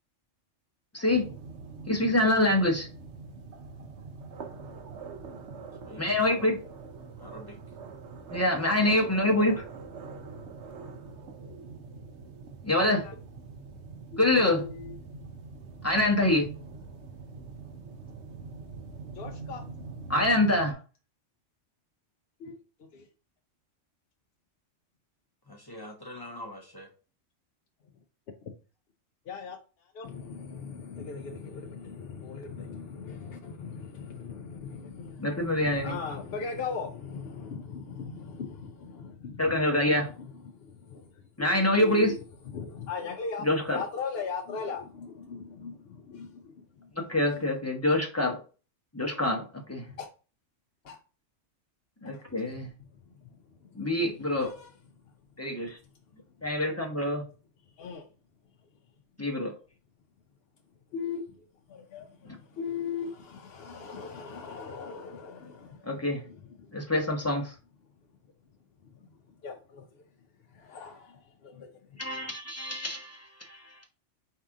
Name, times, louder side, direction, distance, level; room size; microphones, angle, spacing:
sound 1, 1.1-20.7, right 4 dB, 65° right, 1.0 m, -43 dB
voice 1, 1.9-2.9 6.0-6.5 8.3-9.5 12.7-13.0 14.2-14.6 15.8-16.4 20.1-20.7 35.2-36.0 39.4-40.0 41.4-42.1 43.4-43.8 47.1-48.4 49.0-49.4 49.7-49.8 52.0-52.7 53.8-54.5 55.4-55.7 56.4-57.2 59.2-59.5 65.9-66.2 66.7-67.4 72.0-73.0, left 1 dB, 15° left, 0.8 m, -25 dB
voice 2, 5.9-6.5 7.2-7.6 25.5-26.9, left 1 dB, 35° left, 0.3 m, -44 dB
voice 3, 14.1-14.9 19.1-19.6 22.4-22.6 22.9-23.1 28.4-28.5 29.3-39.6 40.2-42.1 42.5-46.9 49.8-50.1 50.8-51.0 52.0-52.2 52.5-53.8 54.4-54.7 57.7-58.1 60.9-65.9 66.3-66.8 68.8-70.0 70.4-72.3, left 5 dB, 60° left, 0.7 m, -39 dB
4.7 x 2.8 x 3.5 m
omnidirectional pair, 1.3 m